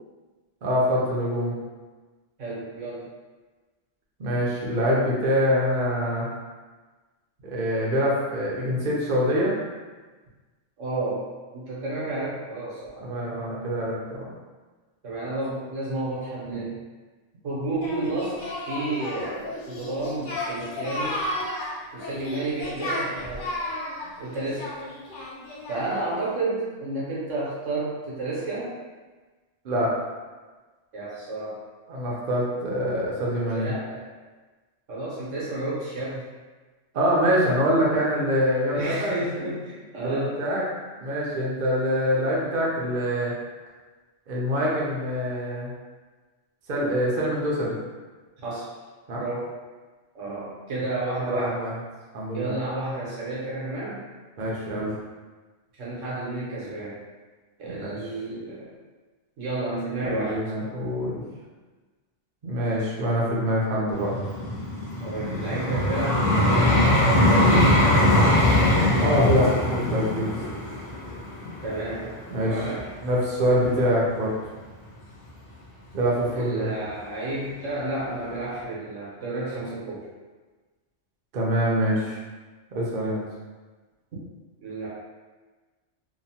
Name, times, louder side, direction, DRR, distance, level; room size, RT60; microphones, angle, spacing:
voice 1, 0.6-1.5 4.2-6.3 7.4-9.5 13.0-14.3 29.6-29.9 31.9-33.7 36.9-39.1 40.0-40.6 41.0-43.3 44.3-45.7 46.7-47.8 49.1-49.2 51.3-51.7 52.1-52.6 54.4-54.9 57.7-58.0 60.0-61.2 62.4-64.2 68.9-70.3 72.3-72.5 73.0-74.3 75.9-76.7 81.3-82.2 82.7-83.2, equal, 50° right, -5 dB, 0.6 m, -25 dB
voice 2, 2.4-3.1 10.8-11.2 11.5-13.1 15.0-16.8 17.4-21.2 21.9-23.5 24.2-24.7 25.7-28.7 30.9-31.6 33.5-34.0 34.9-36.3 38.7-40.4 48.4-48.7 49.1-49.5 50.1-51.6 52.3-54.0 55.8-57.0 57.6-58.7 59.4-60.4 65.0-67.8 71.6-72.1 72.4-72.8 76.3-80.0 84.6-84.9, right 2 dB, 80° right, -7 dB, 1.2 m, -31 dB
Singing, 17.8-26.1, left 1 dB, 55° left, 0.6 m, -33 dB
Vehicle, 63.9-73.0 73.6-73.8, left 1 dB, 75° left, 1.0 m, -22 dB
2.9 x 2.1 x 2.7 m, 1.3 s
omnidirectional pair, 1.2 m